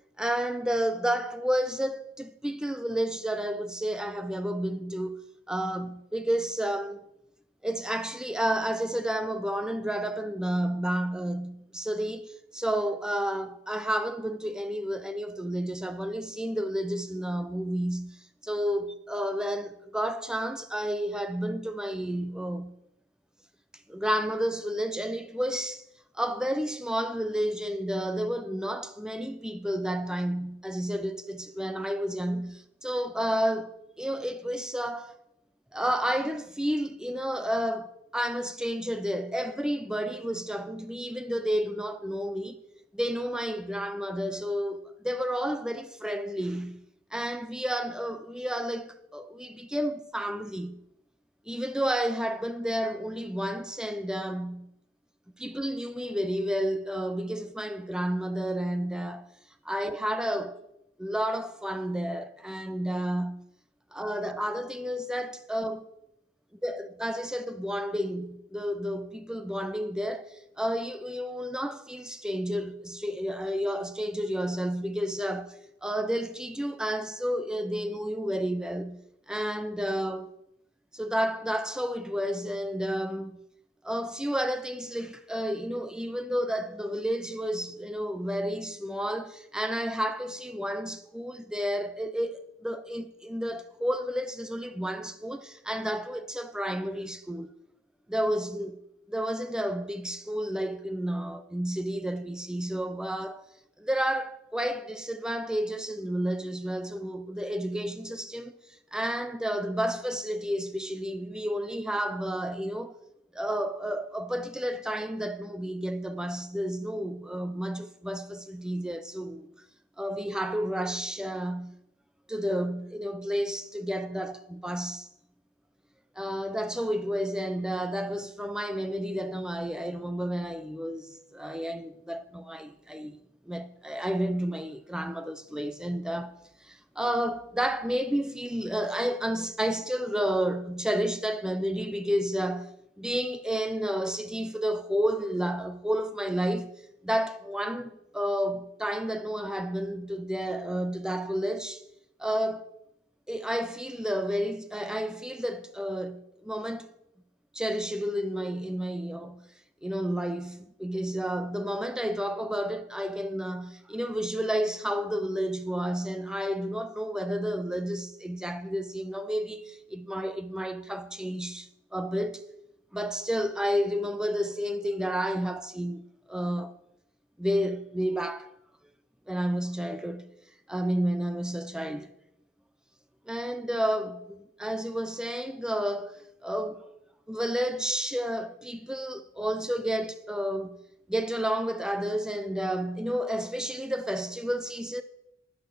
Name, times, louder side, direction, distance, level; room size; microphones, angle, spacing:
voice 1, 0.2-5.2 5.5-7.0 7.6-22.7 23.9-25.8 26.1-35.2 35.7-42.6 42.9-46.8 47.1-50.8 51.5-54.7 55.4-59.3 59.6-60.6 61.0-63.5 63.9-65.9 66.6-75.6 75.8-80.3 80.9-83.4 83.8-97.5 98.1-98.8 99.1-103.4 103.8-108.5 108.9-112.9 113.3-119.5 120.0-121.8 122.3-125.1 126.2-133.2 133.5-136.3 136.6-146.7 147.0-151.8 152.2-152.7 153.3-156.9 157.5-159.4 159.8-172.4 172.9-176.0 176.3-176.7 177.4-178.5 179.3-180.3 180.7-182.1 183.3-186.9 187.3-190.8 191.1-195.0, equal, 5° right, 0.5 m, -31 dB
10.5 x 9.7 x 6.7 m
head